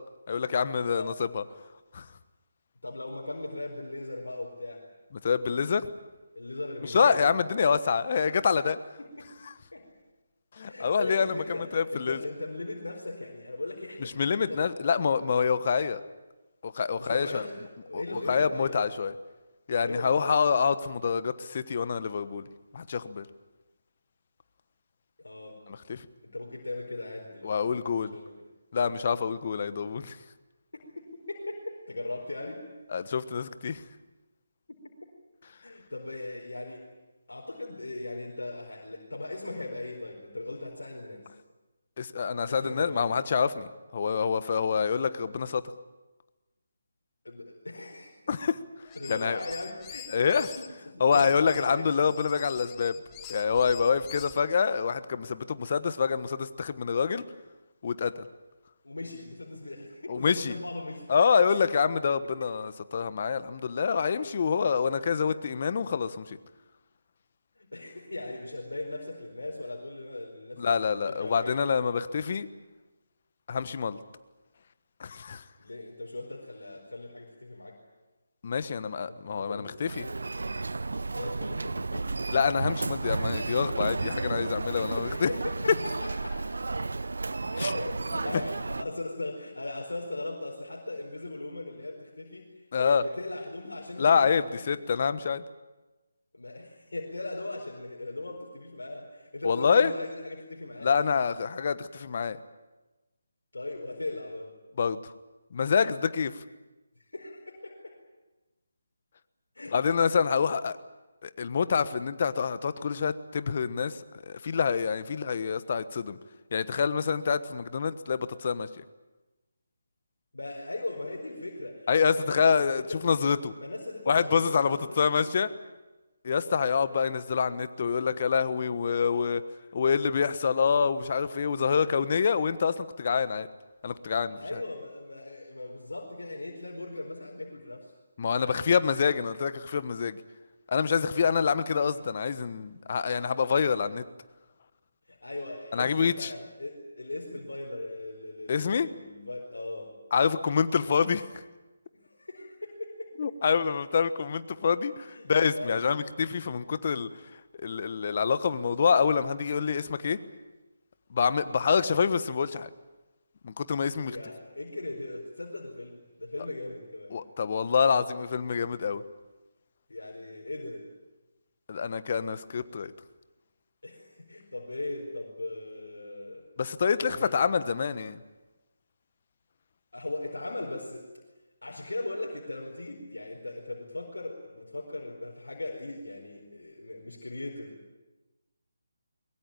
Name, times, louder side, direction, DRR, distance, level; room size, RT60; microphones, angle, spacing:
voice 1, 0.3-1.4 1.9-2.1 5.2-5.9 6.9-8.8 10.6-11.4 11.7-12.2 14.1-16.0 16.6-17.4 17.9-18.0 18.3-19.1 19.7-22.5 22.7-23.2 25.9-26.0 27.4-28.1 28.7-30.2 32.9-33.8 42.0-45.6 48.3-48.6 49.1-49.4 50.1-50.5 51.0-52.9 53.3-57.2 57.8-58.2 60.1-60.5 61.1-66.4 70.6-72.5 73.5-74.0 75.0-75.4 78.4-80.0 82.3-85.3 87.6-87.7 92.7-93.0 94.0-95.4 99.4-99.9 100.8-102.4 104.8-105.0 105.5-106.3 109.7-110.8 111.2-116.2 116.5-118.8 121.9-123.5 124.1-125.5 126.2-129.4 129.7-133.5 133.8-134.4 138.2-140.2 140.7-144.0 145.7-146.3 148.5-148.9 150.1-151.2 153.2-157.1 157.6-160.2 161.1-162.7 163.4-164.1 167.1-169.0 171.7-172.9 176.6-178.2, left 6 dB, 45° left, 14 dB, 1.2 m, -26 dB
voice 2, 2.8-4.9 6.3-7.3 9.0-9.3 9.7-9.9 10.7-14.6 17.0-18.8 19.8-20.4 25.2-25.6 26.2-27.8 28.1-28.3 30.9-31.0 31.3-32.6 34.7-34.8 35.6-36.8 37.3-41.3 42.5-43.1 47.2-48.1 48.9-50.1 50.6-51.9 58.8-61.1 61.5-61.6 62.4-62.5 67.5-71.6 75.6-77.8 79.1-80.2 81.1-82.2 84.6-86.4 87.5-92.5 92.8-94.6 96.3-100.9 103.5-104.5 107.1-108.0 109.5-109.8 110.1-110.2 115.1-115.3 120.3-123.1 123.6-125.3 134.3-137.9 145.1-149.9 152.0-153.3 155.1-155.9 164.0-167.2 169.9-170.9 173.8-176.5 177.0-177.3 179.9-181.1 181.6-187.8, left 2 dB, 75° left, -1 dB, 4.6 m, -38 dB
sound 1, 48.9-50.7 51.1-54.4, left 11 dB, 20° left, 1.4 m, -45 dB
Human voice, 79.9-88.8, right 3 dB, 70° right, 0.8 m, -32 dB
23.0 x 22.0 x 8.9 m, 1.1 s
figure-of-eight pair, 150°, 0 cm